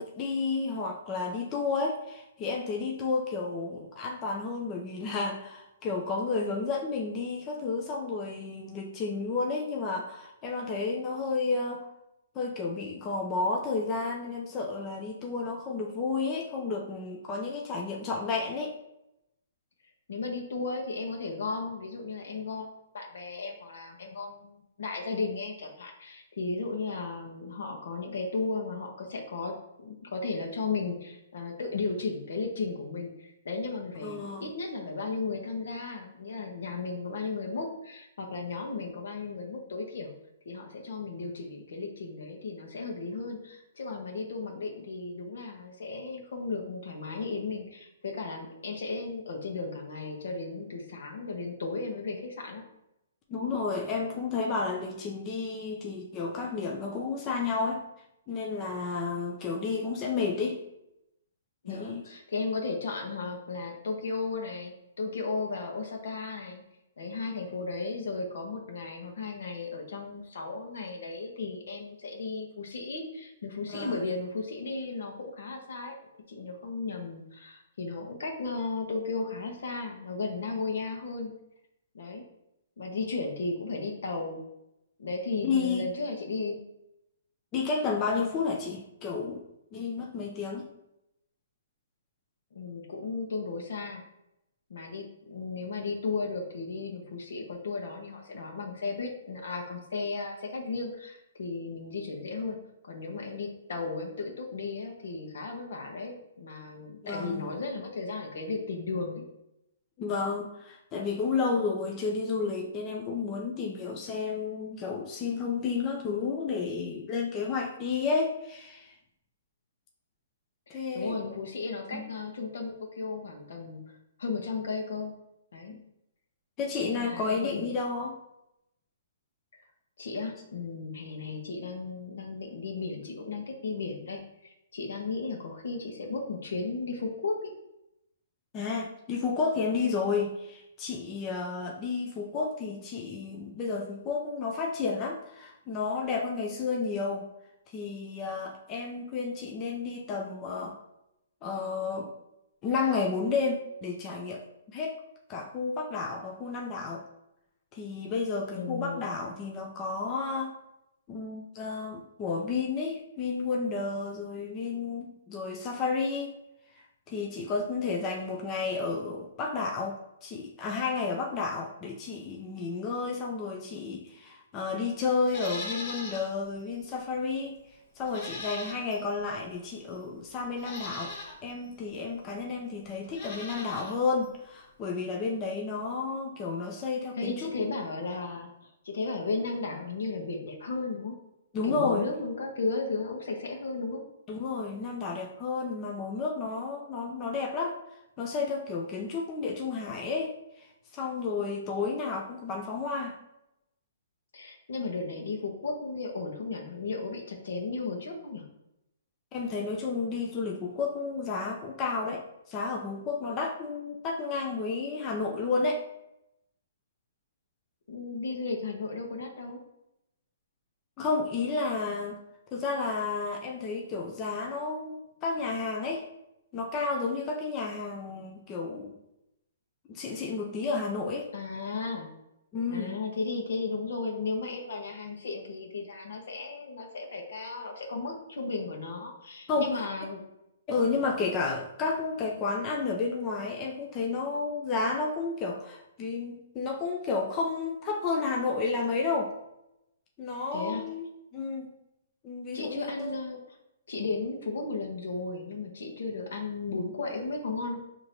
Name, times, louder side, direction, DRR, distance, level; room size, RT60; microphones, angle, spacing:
voice 1, 0.0-11.9 12.4-18.7 34.0-34.5 53.3-57.8 58.3-60.6 61.7-62.0 73.7-74.0 85.4-85.9 87.5-89.4 89.7-90.7 107.0-107.5 110.0-118.9 120.7-121.2 121.9-122.1 125.7-125.8 126.6-128.2 138.5-147.3 147.7-150.8 151.4-152.1 152.6-155.0 155.3-157.0 157.7-160.5 161.1-166.4 167.1-177.6 178.0-181.1 181.4-187.7 191.5-192.1 194.3-197.8 198.2-200.7 200.9-203.1 209.3-215.8 221.0-222.2 222.5-226.1 226.5-229.0 229.9-231.3 232.5-233.0 239.5-239.7 240.7-249.3 250.2-251.7 252.2-253.1, left 4 dB, 20° left, -1 dB, 0.5 m, -31 dB
voice 2, 20.1-40.1 40.4-52.6 61.6-66.6 67.0-75.9 76.3-81.3 81.9-82.2 82.8-84.4 85.0-86.6 92.5-94.0 94.7-102.6 102.8-109.2 120.7-123.9 124.2-125.1 125.5-125.7 126.8-127.7 130.0-137.5 158.5-159.1 187.1-191.2 191.6-194.0 204.3-208.4 217.9-219.6 231.3-232.1 232.7-240.2 250.5-250.8 252.5-253.4 253.9-257.8, left 3 dB, 75° left, 2 dB, 1.0 m, -35 dB
Livestock farm animals working animals, 175.2-176.3 176.7-176.8 178.0-179.1 179.9-180.0 180.6-181.4 183.0-183.9 184.2-184.3, left 3 dB, 40° left, 1.3 m, -40 dB
5.9 x 2.9 x 2.7 m, 0.84 s
hypercardioid pair, 160°, 0 cm